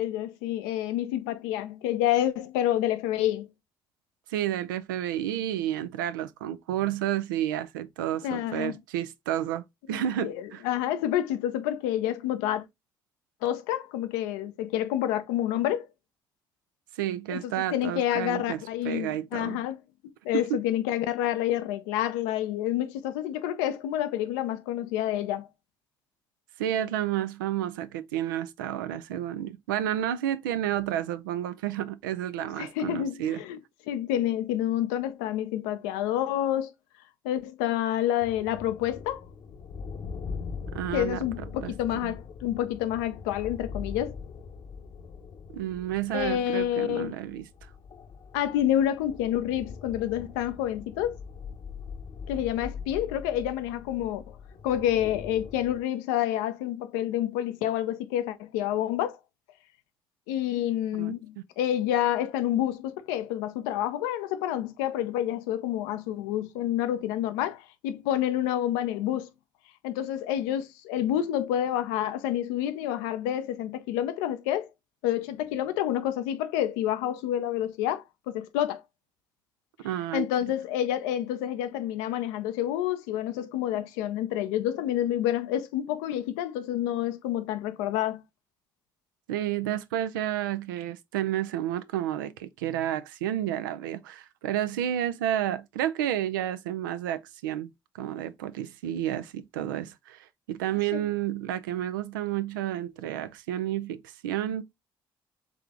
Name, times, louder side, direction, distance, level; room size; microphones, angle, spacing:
voice 1, 0.0-3.5 8.2-8.8 9.9-12.7 13.4-15.9 17.3-19.8 20.0-25.5 32.4-33.6 33.9-36.7 37.2-39.3 40.9-44.1 46.1-47.1 48.3-51.2 52.3-54.4 54.6-59.2 60.3-69.3 69.8-74.7 75.0-78.8 80.1-88.2 100.9-101.0, left 12 dB, 80° left, 0.5 m, -28 dB
voice 2, 4.3-10.6 17.0-19.6 20.3-20.4 26.6-33.4 40.7-41.2 41.6-41.7 42.0-42.1 45.5-47.5 61.0-61.4 79.8-80.3 89.3-97.7 97.9-104.6, right 11 dB, 85° right, 0.4 m, -31 dB
Atmosphere Cave (Loop), 38.2-55.8, left 5 dB, 55° left, 0.8 m, -42 dB
3.7 x 3.3 x 3.6 m
hypercardioid pair, 45°, 11 cm